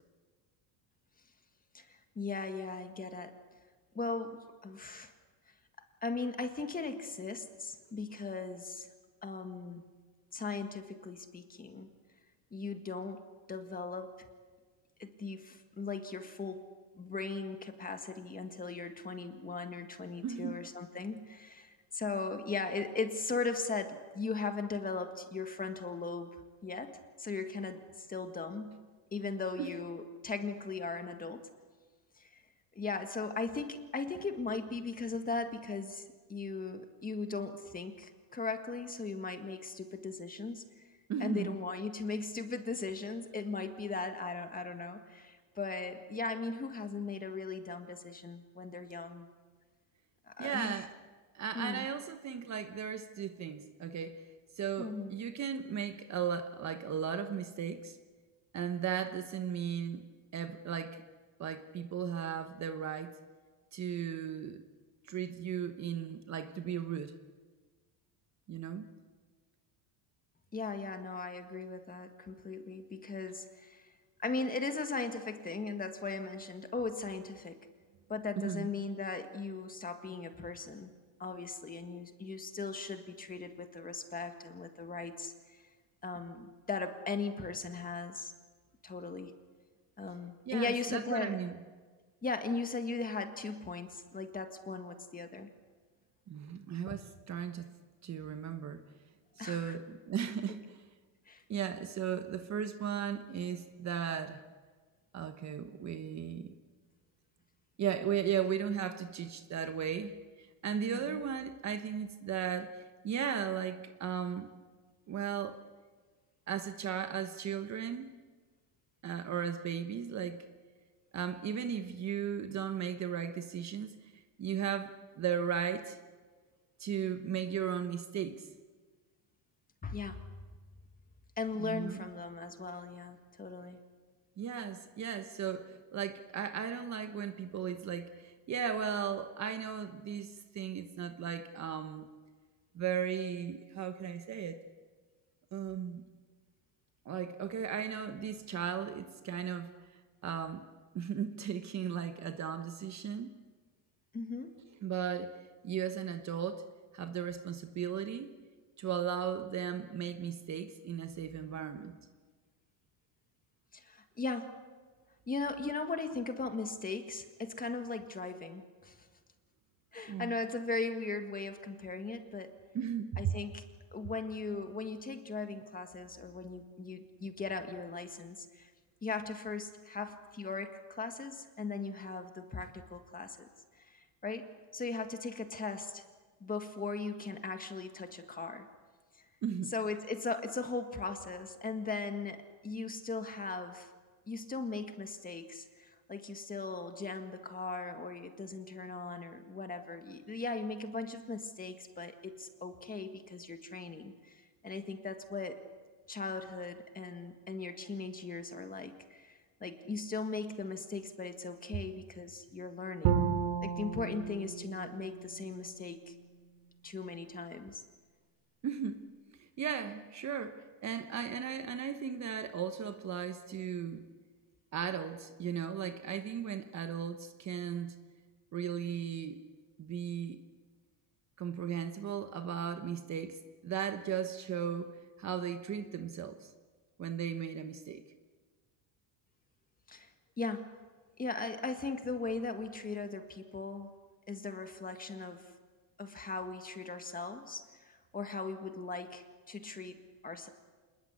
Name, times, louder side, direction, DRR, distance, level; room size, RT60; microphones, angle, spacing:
voice 1, 1.7-3.3 3.9-5.1 6.0-8.9 9.2-9.8 10.3-11.9 12.5-14.3 15.0-16.7 16.9-28.7 29.1-31.4 32.2-32.4 32.7-36.0 36.3-40.6 41.2-49.3 50.3-50.8 51.5-51.9 54.8-55.1 70.5-73.9 74.2-77.6 78.1-80.9 81.2-85.6 86.0-88.3 88.8-89.3 90.0-91.3 92.2-95.5 96.9-97.0 99.4-99.8 100.5-100.6 101.3-101.4 110.9-111.2 129.8-130.3 131.4-133.8 154.1-154.5 163.7-164.5 165.3-169.1 169.9-172.5 173.2-173.6 173.9-178.7 179.0-183.5 183.8-184.4 184.7-186.0 186.4-188.7 189.7-193.9 194.3-205.6 206.1-213.3 213.6-216.1 216.8-217.8 239.9-240.1 240.4-240.7 241.2-243.9 244.3-245.5 246.0-250.5, left 4 dB, 15° left, 7 dB, 1.7 m, -38 dB
voice 2, 20.2-20.6 29.6-29.7 41.1-41.6 50.4-50.9 51.3-54.3 54.6-58.0 58.5-60.1 60.3-61.0 61.4-63.1 63.7-64.6 65.1-67.2 68.5-68.9 78.4-78.7 90.5-91.6 96.3-97.7 98.0-98.8 99.4-100.8 101.5-104.4 105.1-106.6 107.8-114.5 115.1-115.6 116.5-118.1 119.0-120.4 121.1-126.0 126.8-128.5 131.6-132.1 134.4-142.1 142.7-144.6 145.5-146.0 147.0-149.7 150.2-150.7 150.9-153.3 154.8-156.7 156.9-158.3 158.8-161.9 170.1-170.3 172.7-173.4 189.4-189.7 218.6-219.0 219.4-224.0 224.7-228.0 228.5-229.4 229.8-230.4 231.4-234.9 235.2-236.5 237.0-238.0, right 8 dB, 35° right, 9 dB, 1.2 m, -36 dB
Bowed string instrument, 213.0-216.2, right 7 dB, 90° right, 3.0 m, -34 dB
27.0 x 21.0 x 8.3 m, 1.4 s
cardioid pair, 150°, 50 cm